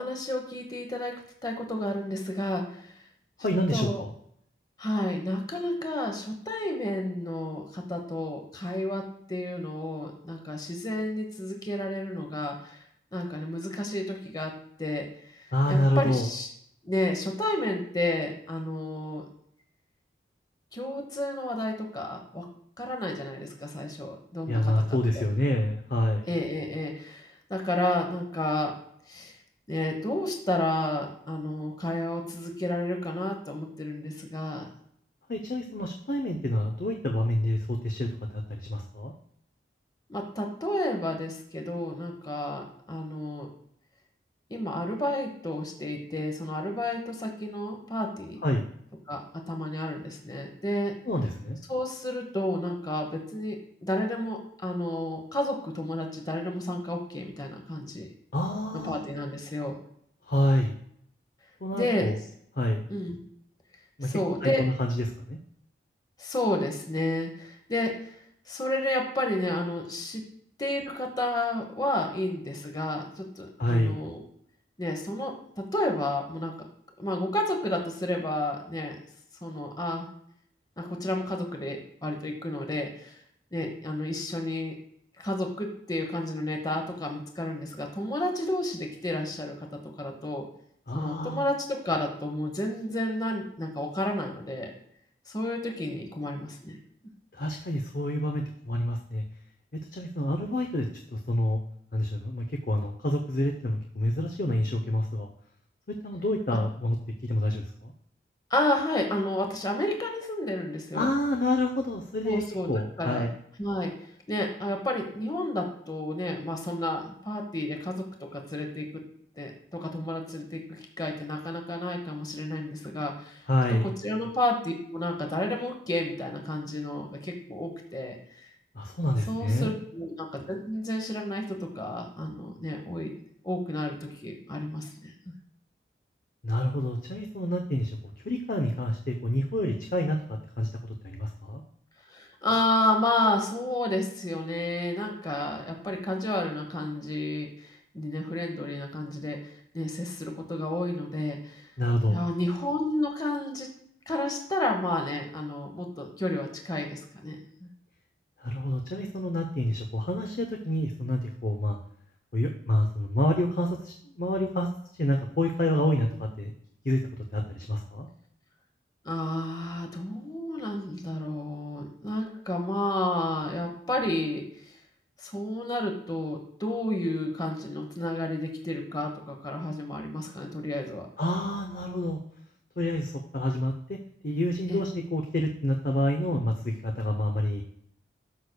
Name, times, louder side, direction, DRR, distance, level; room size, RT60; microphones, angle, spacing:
voice 1, 0.0-2.9 3.7-4.0 4.8-12.8 13.1-14.5 14.8-15.1 15.3-16.5 16.8-19.2 20.7-22.5 22.8-25.2 26.3-28.7 29.1-29.3 29.7-34.7 40.1-43.5 44.5-48.4 49.1-50.9 51.7-58.1 58.8-59.8 61.7-62.1 62.9-63.2 64.0-64.6 66.2-68.2 68.5-70.2 70.6-74.2 74.8-76.6 77.0-79.0 79.4-80.1 80.8-83.1 83.5-84.8 85.2-90.5 90.9-94.7 95.3-96.8 108.5-111.1 112.2-113.3 113.6-119.0 119.4-123.4 123.7-128.4 129.3-133.1 133.4-135.1 142.1-151.7 152.1-153.7 154.1-157.7 169.0-174.4 175.2-181.1 184.7-184.8, left 1 dB, 20° left, 3 dB, 0.9 m, -31 dB
voice 2, 3.4-4.1 15.5-16.3 24.5-26.3 35.3-39.1 48.4-48.7 51.1-51.6 58.3-59.0 60.3-60.8 61.6-62.2 62.6-62.8 64.0-64.1 64.4-65.4 73.6-74.0 90.9-91.4 97.3-99.2 99.9-101.6 101.9-105.3 105.9-107.0 107.2-107.9 110.9-113.3 123.5-123.9 128.8-129.7 136.4-138.0 138.2-140.7 141.1-141.6 151.8-152.2 158.4-161.8 162.3-164.7 165.0-166.5 166.8-167.0 167.3-168.1 181.2-182.2 182.8-184.0 184.2-187.6, left 1 dB, 50° left, 3 dB, 0.6 m, -28 dB
12.5 x 6.5 x 2.2 m, 0.67 s
head